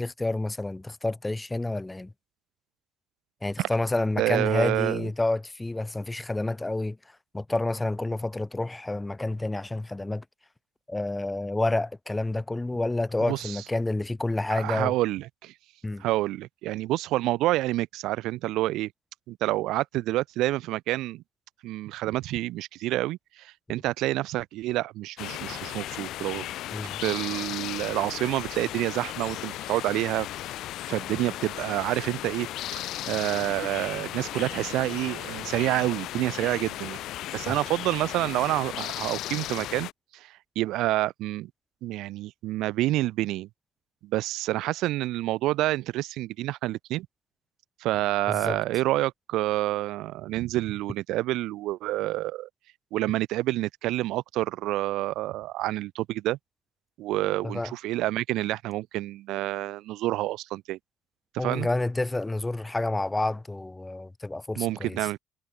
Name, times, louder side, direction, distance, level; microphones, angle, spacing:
voice 1, 0.0-2.1 3.4-7.0 7.3-10.2 10.9-14.9 15.8-16.1 26.7-27.0 37.5-37.6 48.3-48.6 57.4-57.7 61.4-65.0, left 2 dB, 10° left, 5.7 m, -29 dB
voice 2, 4.2-5.1 13.2-13.6 14.5-15.5 16.0-18.9 19.3-21.2 21.6-26.5 27.0-30.3 30.9-37.0 37.3-41.5 41.8-43.5 44.0-47.1 47.8-52.5 52.9-56.4 57.0-60.8 61.3-61.7 64.6-65.2, right 16 dB, 75° right, 3.8 m, -28 dB
sound 1, 25.2-39.9, left 14 dB, 65° left, 3.1 m, -36 dB
cardioid pair, 150°, 0 cm